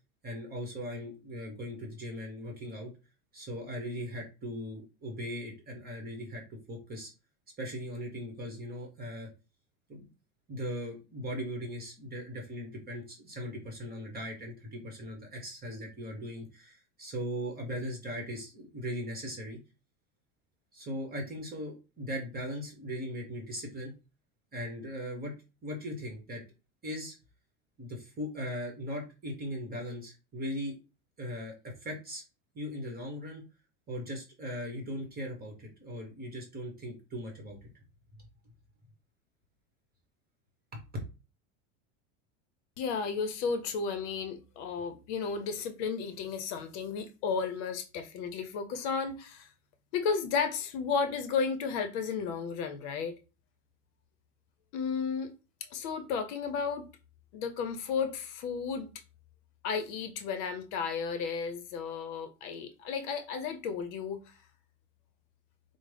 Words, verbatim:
and also I'm uh, going to the gym and working out. So I really had to obey it, and I really had to focus, especially on eating, because you know uh, the bodybuilding is de- definitely depends seventy percent on the diet and thirty percent on the exercise that you are doing. So a balanced diet is really necessary. So I think so that balance really made me disciplined. And uh, what what do you think, that is the food uh, not eating in balance really uh, affects you in the long run, or just uh, you don't care about it, or you just don't think too much about it? Yeah, you're so true. I mean, uh, you know, disciplined eating is something we all must definitely focus on because that's what is going to help us in long run, right? Mm, so talking about the comfort food I eat when I'm tired is uh, I like I as I told you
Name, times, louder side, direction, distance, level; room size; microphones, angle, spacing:
voice 1, 0.2-2.9 3.3-7.1 7.6-9.3 9.9-10.1 10.5-19.6 20.7-23.9 24.5-25.3 25.6-26.4 26.8-27.2 27.8-30.8 31.2-32.2 32.5-33.4 33.9-37.7 40.7-40.8, equal, 25° right, 1.0 m, -39 dB
voice 2, 42.8-49.5 49.9-53.1 54.7-55.3 55.7-56.9 57.3-58.9 59.6-64.2, left 5 dB, 65° left, 0.7 m, -33 dB
4.9 x 2.0 x 3.3 m
supercardioid pair, 135°, 38 cm